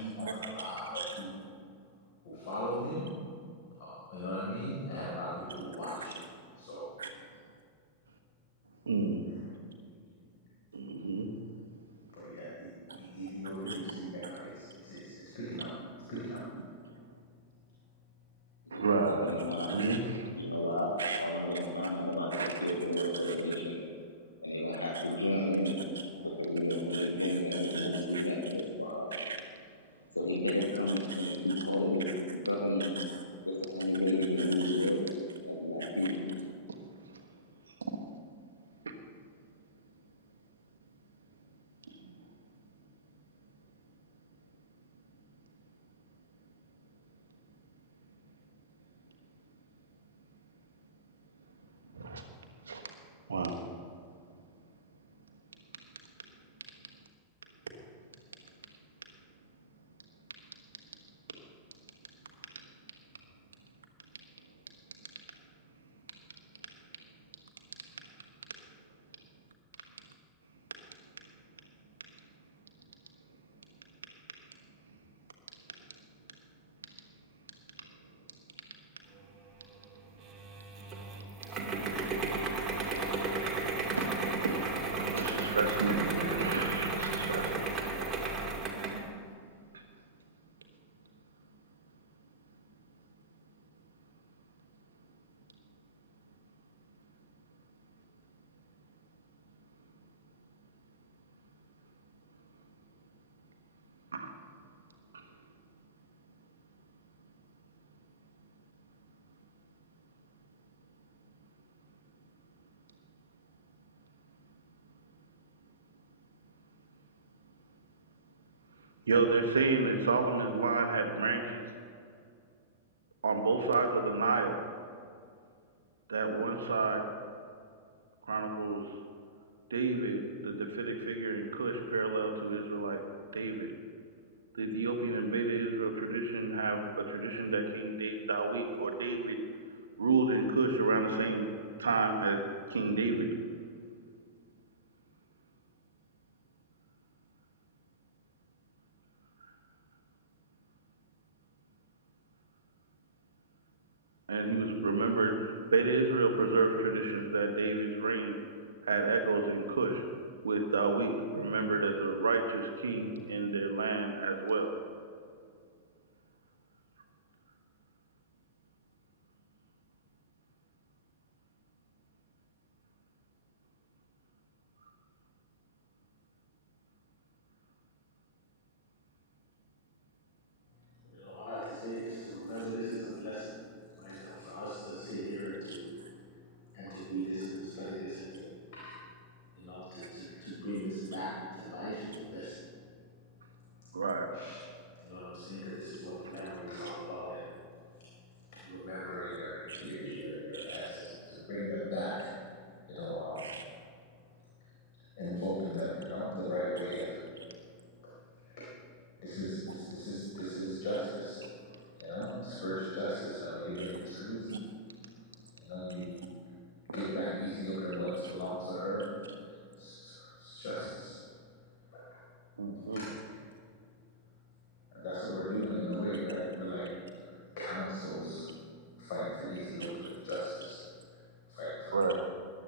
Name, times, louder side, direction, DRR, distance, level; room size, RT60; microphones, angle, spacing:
voice 1, 0.0-1.5 2.2-3.1 3.8-6.2 6.6-6.9 12.1-15.7 16.1-16.4 181.0-183.6 184.0-186.0 186.7-189.0 189.5-192.7 194.3-194.6 195.0-197.6 198.0-198.1 198.4-202.3 202.8-203.5 205.2-207.2 208.0-208.7 209.2-211.4 211.9-214.5 214.8-214.9 215.5-216.1 216.9-219.1 219.5-221.2 221.9-222.2 222.9-223.4 224.9-226.9 227.2-228.5 229.0-230.8 231.2-232.1, equal, 50° left, -6 dB, 4.1 m, -39 dB
voice 2, 8.9-9.2 10.7-11.3 12.9-13.0 13.7-13.8 18.7-20.4 21.0-21.2 22.3-23.3 24.9-25.0 25.9-26.0 26.9-28.2 29.1-29.4 31.1-31.6 33.0-33.2 34.4-34.9 35.8-35.9 37.8-37.9 38.8-38.9 42.0-42.1 51.9-52.2 52.6-52.8 53.3-53.6 84.0-88.2 89.7-89.8 104.1-104.3 105.1-105.2 119.1-121.6 123.2-124.6 126.1-127.0 128.3-129.0 129.7-133.0 133.3-133.7 134.6-139.4 140.0-141.5 141.8-142.4 142.7-143.3 154.3-158.4 158.8-160.0 160.4-164.7 193.9-194.3 199.7-199.8 200.5-200.8 203.4-203.6 213.8-213.9 222.6-223.0 229.8-229.9 231.9-232.1, right 3 dB, 70° right, 4 dB, 1.3 m, -31 dB
voice 3, 18.7-19.7 20.4-20.9 21.2-22.3 22.6-23.8 24.4-25.8 26.1-29.1 30.1-32.0 32.5-32.9 33.4-35.0 35.4-36.3, left 1 dB, 85° left, 0 dB, 1.5 m, -32 dB
sound 1, 80.3-89.1, right 3 dB, 25° right, 2.3 m, -34 dB
21.0 x 11.5 x 3.3 m, 2.2 s
figure-of-eight pair, 90°, 0 cm